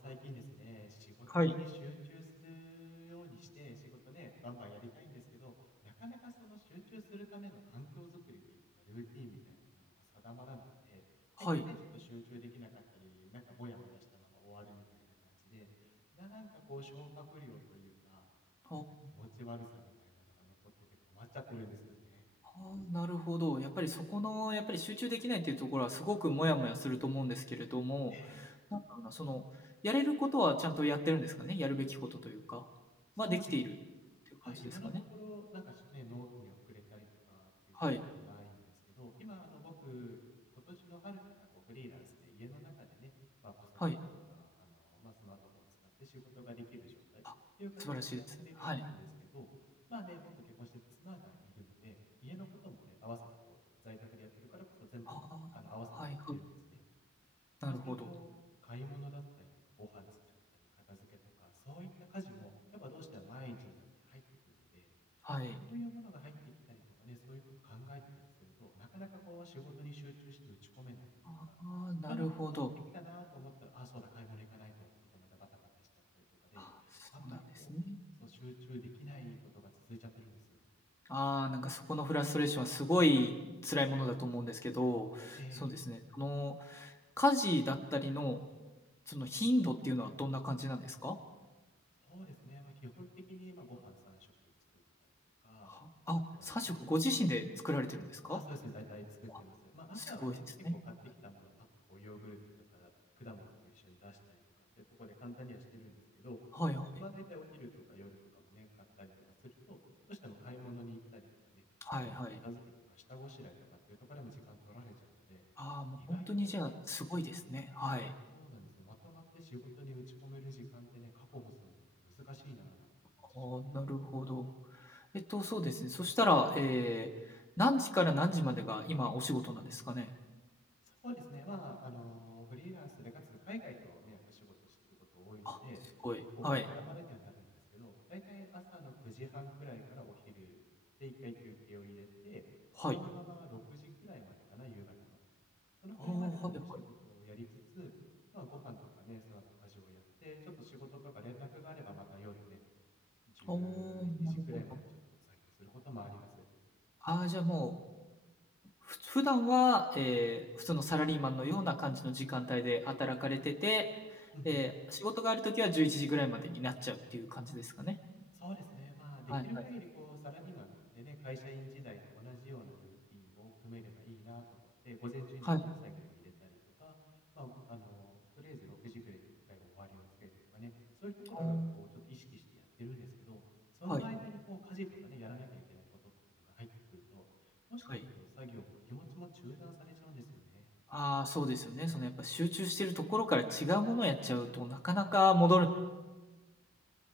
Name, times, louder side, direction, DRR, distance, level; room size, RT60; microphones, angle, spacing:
voice 1, 0.0-5.5 5.8-9.9 10.2-11.0 11.4-18.2 19.1-20.5 21.1-22.2 28.1-28.4 33.2-33.5 34.4-37.8 38.1-40.2 40.7-43.1 43.4-44.0 44.3-45.6 46.0-47.2 47.6-47.8 48.1-49.1 49.3-49.5 49.9-50.3 50.6-52.0 52.2-53.2 53.5-55.0 55.5-56.8 57.7-58.3 58.6-59.5 59.8-60.1 60.9-61.0 61.4-64.9 65.6-66.3 66.7-68.0 68.4-71.6 72.0-72.6 72.9-75.3 76.1-76.2 76.5-77.7 78.2-80.6 85.3-85.6 92.0-94.5 95.4-95.7 96.3-96.8 98.3-100.5 100.8-100.9 101.2-101.5 101.9-102.4 102.7-102.9 103.2-104.6 105.0-106.4 107.0-108.7 109.0-109.8 110.1-111.6 112.0-112.6 112.9-113.5 113.9-115.4 116.0-116.6 118.3-122.9 123.2-123.9 130.8-134.8 135.1-135.8 136.4-140.6 141.0-142.4 142.9-145.2 145.8-146.7 147.0-147.5 147.7-147.9 148.3-152.6 153.3-154.8 155.3-156.4 164.3-164.6 168.3-174.4 174.8-176.9 177.3-180.7 181.0-183.4 183.7-185.9 186.4-190.7, equal, 35° left, 0 dB, 4.5 m, -51 dB
voice 2, 22.5-28.1 28.7-29.4 29.8-32.7 33.2-33.6 34.4-34.5 34.8-35.0 37.7-38.0 43.8-43.9 47.2-47.3 47.8-48.2 48.6-48.8 55.1-55.5 56.0-56.3 57.6-58.1 65.2-65.6 71.3-72.7 76.6-77.4 77.7-78.0 81.1-88.4 89.1-91.2 95.7-98.4 100.2-100.3 100.6-100.7 106.6-106.9 111.8-112.4 115.6-118.1 123.3-124.5 124.8-130.1 135.4-135.6 136.0-136.7 142.8-142.9 146.0-146.5 153.5-154.6 157.0-157.8 158.8-168.0 169.3-169.4 175.5-175.6 181.3-181.7 183.9-184.0 187.9-188.0 190.9-195.7, left 1 dB, 15° left, 3 dB, 1.5 m, -34 dB
26.5 x 25.5 x 4.7 m, 1.2 s
head